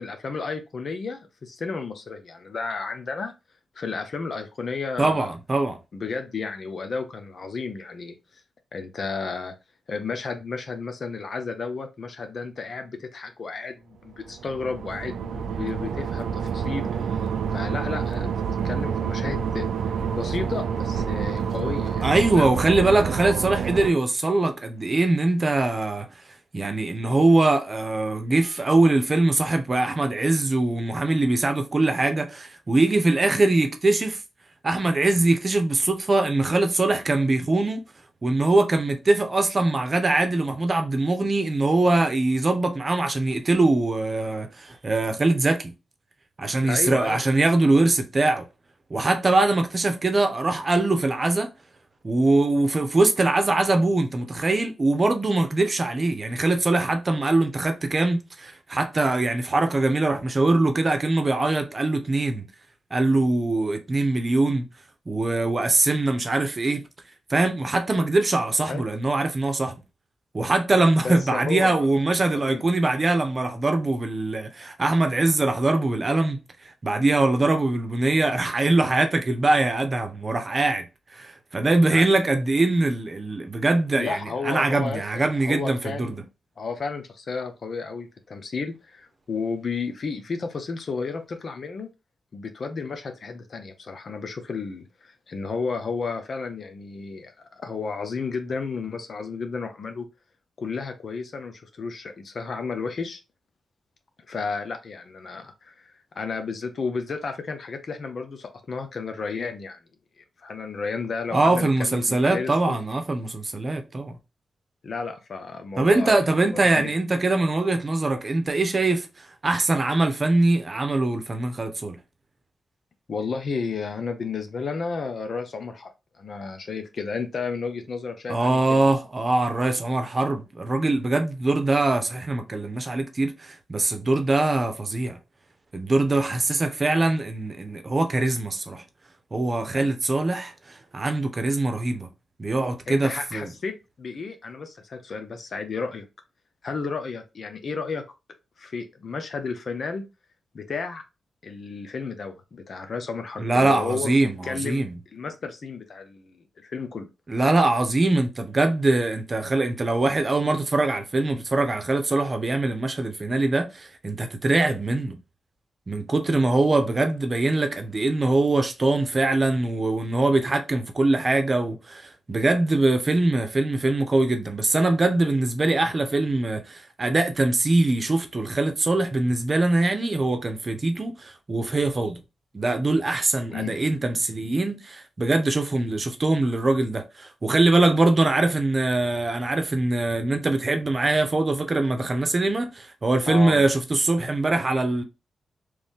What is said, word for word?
الافلام الايقونيه في السينما المصريه، يعني ده عندنا في الافلام الايقونيه طبعا طبعا. بجد يعني، واداؤه كان عظيم يعني. انت مشهد مشهد مثلا العزا دوت مشهد ده انت قاعد بتضحك وقاعد بتستغرب وقاعد بتفهم تفاصيل. فلا لا انت بتتكلم في مشاهد بسيطه بس قويه يعني. ايوه، لا وخلي بالك خالد صالح قدر يوصل لك قد ايه ان انت يعني ان هو آه، جه في اول الفيلم صاحب احمد عز والمحامي اللي بيساعده في كل حاجه، ويجي في الاخر يكتشف احمد عز يكتشف بالصدفه ان خالد صالح كان بيخونه، وان هو كان متفق اصلا مع غادة عادل ومحمود عبد المغني ان هو يظبط معاهم عشان يقتلوا آه، آه، خالد زكي، عشان يسرق ايوه ايوه عشان ياخدوا الورث بتاعه. وحتى بعد ما اكتشف كده راح قال له في العزا، و- وفي في وسط العزا عزا ابوه، انت متخيل؟ وبرضه ما كدبش عليه يعني. خالد صالح حتى اما قال له انت خدت كام، حتى يعني في حركه جميله راح مشاور له كده اكنه بيعيط، قال له اتنين، قال له اتنين مليون و... وقسمنا مش عارف ايه، فاهم؟ وحتى ما كدبش على صاحبه أيوة. لان هو عارف ان هو صاحبه. وحتى لما بس بعديها، هو والمشهد الايقوني بعديها لما راح ضربه بال احمد عز راح ضربه بالقلم بعديها، ولا ضربه بالبنيه، راح قايل له حياتك الباقيه يا ادهم، وراح قاعد. فده يبين لك قد ايه ان ال... ال... بجد لا يعني هو انا عجبني هو عجبني هو جدا في الدور فعلا، ده. هو فعلا شخصية قوية قوي في التمثيل، وفي في في تفاصيل صغيرة بتطلع منه بتودي المشهد في حتة تانية. بصراحة أنا بشوف ال... إن هو هو فعلا يعني هو عظيم جدا، ممثل عظيم جدا، وأعماله كلها كويسة. أنا مشفتلوش صراحة عمل وحش. فلا يعني أنا أنا بالذات وبالذات على فكرة الحاجات اللي إحنا برضو سقطناها كان الريان يعني. فعلا الريان ده لو اه، قعدنا في نتكلم فيه مش المسلسلات هيخلص. طبعا، اه في المسلسلات طبعا. لا لا طب انت فموضوع طب انت موضوع يعني جميل. انت كده من وجهة نظرك انت ايه شايف احسن عمل فني عمله الفنان خالد صالح؟ والله انا بالنسبه لنا الرئيس عمر حرب، انا شايف كده. انت من وجهة نظرك شايف انهي فيلم؟ اه اه، على الرئيس عمر حرب، الراجل بجد الدور ده صحيح احنا ما اتكلمناش عليه كتير، بس الدور ده فظيع. الدور ده حسسك فعلا ان ان هو كاريزما الصراحة. هو خالد صالح عنده كاريزما رهيبة، بيقعد انت كده ح- في. حسيت بايه؟ انا بس هسألك سؤال بس عادي، رأيك هل رأيك يعني ايه رأيك في مشهد الفينال بتاع الفيلم دوت بتاع الرئيس عمر حرب لا لا، وهو عظيم بيتكلم عظيم. الماستر سين بتاع الفيلم كله؟ لا لا عظيم، انت بجد انت خل... انت لو واحد اول مره تتفرج على الفيلم وبتتفرج على خالد صالح وهو بيعمل المشهد الفينالي ده، انت هتترعب منه من كتر ما هو بجد باين لك قد ايه ان هو شيطان فعلا، و- وان هو بيتحكم في كل حاجه و... بجد ب- فيلم فيلم فيلم قوي جدا. بس انا بجد بالنسبه لي احلى فيلم اداء تمثيلي شفته لخالد صالح بالنسبه لي انا يعني هو كان في تيتو وفي هي فوضى. ده دول احسن مم. اداءين تمثيليين بجد شوفهم شفتهم للراجل ده. وخلي بالك برضو، انا عارف ان انا عارف ان ان انت بتحب معايا هي فوضى، فاكر لما دخلنا سينما؟ هو الفيلم اه شفته الصبح امبارح على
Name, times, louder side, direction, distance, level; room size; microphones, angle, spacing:
voice 1, 0.0-3.3 3.8-5.3 5.9-8.1 8.7-9.5 9.9-16.9 17.5-18.4 18.6-22.5 46.6-47.4 68.7-68.8 71.0-71.9 72.5-72.7 81.9-82.1 84.0-85.0 85.4-86.3 86.6-91.9 92.3-100.1 100.6-103.2 104.3-109.8 110.2-112.7 114.8-116.2 116.5-116.6 123.1-125.9 126.2-128.9 139.7-139.9 142.9-146.1 146.6-148.0 148.6-150.0 150.5-151.0 151.4-154.1 154.4-157.1 183.5-183.8 193.3-193.6, left 4 dB, 60° left, 0.8 m, -32 dB
voice 2, 5.0-5.8 22.0-26.1 26.5-34.2 34.6-37.8 38.2-45.6 46.4-48.4 48.9-51.5 52.0-62.5 62.9-64.7 65.1-66.8 67.3-69.8 70.3-76.4 76.8-80.8 81.1-86.2 111.3-114.2 115.8-119.1 119.4-122.0 128.3-135.2 135.7-138.8 139.3-140.5 140.9-142.1 142.4-143.5 153.4-155.0 157.3-165.2 165.9-182.2 182.5-195.0, right 2 dB, 40° right, 0.9 m, -22 dB
sound 1, 14.2-23.9, right 7 dB, 85° right, 0.3 m, -28 dB
3.2 x 2.6 x 3.5 m
cardioid pair, 60°, 0 cm